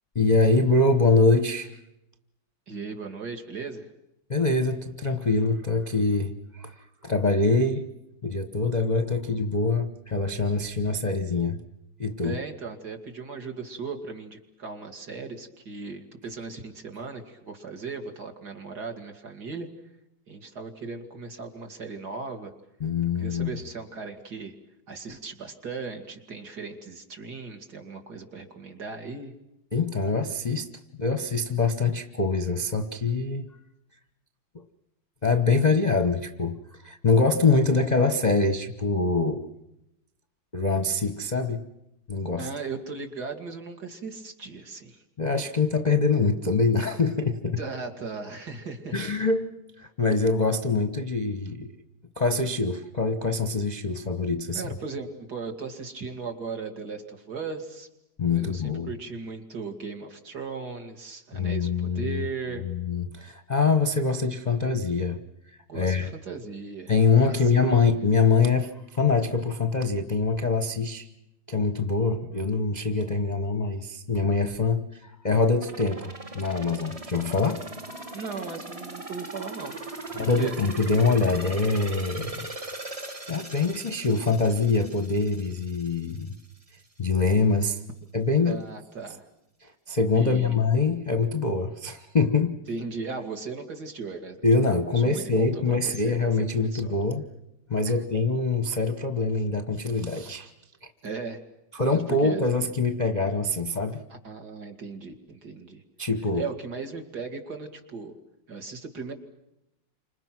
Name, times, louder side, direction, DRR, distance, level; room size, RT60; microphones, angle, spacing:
voice 1, 0.1-1.8 4.3-6.7 7.0-7.8 8.2-11.6 12.0-12.4 22.8-23.6 29.7-30.7 31.0-33.4 35.2-36.6 36.8-39.5 40.5-41.6 42.1-42.5 45.2-47.6 48.9-49.5 49.8-51.7 52.2-54.6 58.2-58.9 61.3-62.2 62.7-65.2 65.7-66.1 66.9-71.1 71.5-78.1 80.1-82.5 83.3-86.4 87.0-87.8 88.1-88.6 89.6-92.6 94.4-97.2 97.7-100.5 101.7-104.0 106.0-106.4, left 4 dB, 30° left, 5 dB, 0.9 m, -24 dB
voice 2, 2.7-3.9 12.2-19.7 20.3-22.5 23.2-24.5 24.9-29.3 42.4-45.0 47.6-48.9 54.5-57.9 58.3-62.6 65.7-66.9 67.2-67.5 78.1-79.8 80.2-80.6 88.4-89.2 90.1-90.6 92.7-96.3 96.5-97.0 97.9-98.1 101.0-101.4 101.9-102.5 104.1-105.8 106.4-108.1 108.5-109.1, right 4 dB, 50° right, 4 dB, 2.9 m, -37 dB
sound 1, 75.6-86.3 86.7-86.8, right 3 dB, 20° right, 1.0 m, -39 dB
29.5 x 26.5 x 6.1 m, 0.86 s
omnidirectional pair, 2.3 m